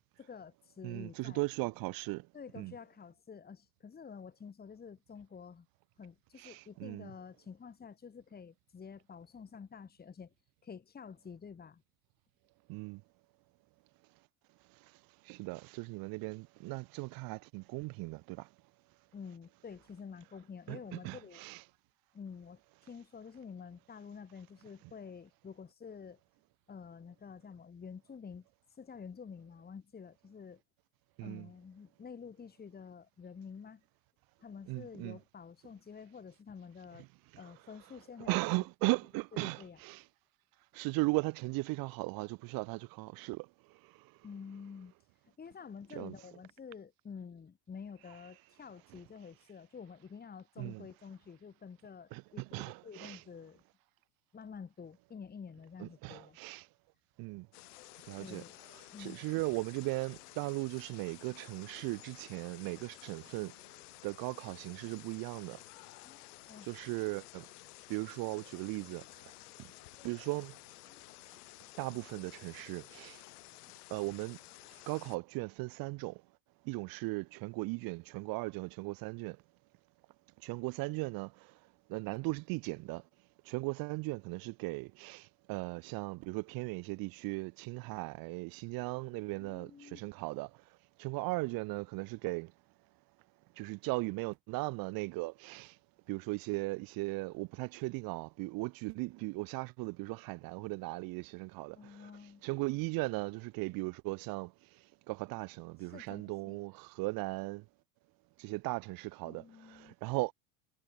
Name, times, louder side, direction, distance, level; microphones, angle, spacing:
voice 1, 0.2-1.4 2.3-5.7 6.0-10.3 10.6-11.8 19.1-21.4 22.1-26.2 26.7-28.4 28.7-30.6 31.2-33.8 34.4-37.1 37.3-38.6 39.3-39.8 44.2-44.9 45.4-53.6 54.3-56.4 58.2-58.6 58.9-59.2 66.0-66.2 66.5-66.7 89.4-90.0 101.7-102.4 105.8-106.7 109.2-109.9, left 6 dB, 20° left, 3.0 m, -49 dB
voice 2, 0.8-2.3 2.6-2.7 6.4-7.1 12.7-13.0 15.3-18.5 20.7-21.6 31.2-31.5 34.7-35.2 38.2-40.0 40.7-43.5 45.9-46.1 50.6-50.9 52.1-53.2 55.8-56.7 57.2-57.5 58.1-58.4 59.0-63.5 64.0-65.6 66.6-67.4 67.9-69.0 69.6-69.7 70.0-70.5 71.8-73.2 73.9-74.4 74.9-76.2 76.7-79.4 80.4-81.5 81.9-83.0 83.5-90.5 91.0-92.5 93.6-95.7 96.1-102.1 102.4-104.5 105.1-107.6 108.4-110.3, right 24 dB, 50° right, 0.8 m, -37 dB
sound 1, 57.5-75.2, left 20 dB, 80° left, 2.2 m, -54 dB
supercardioid pair, 115°, 45 cm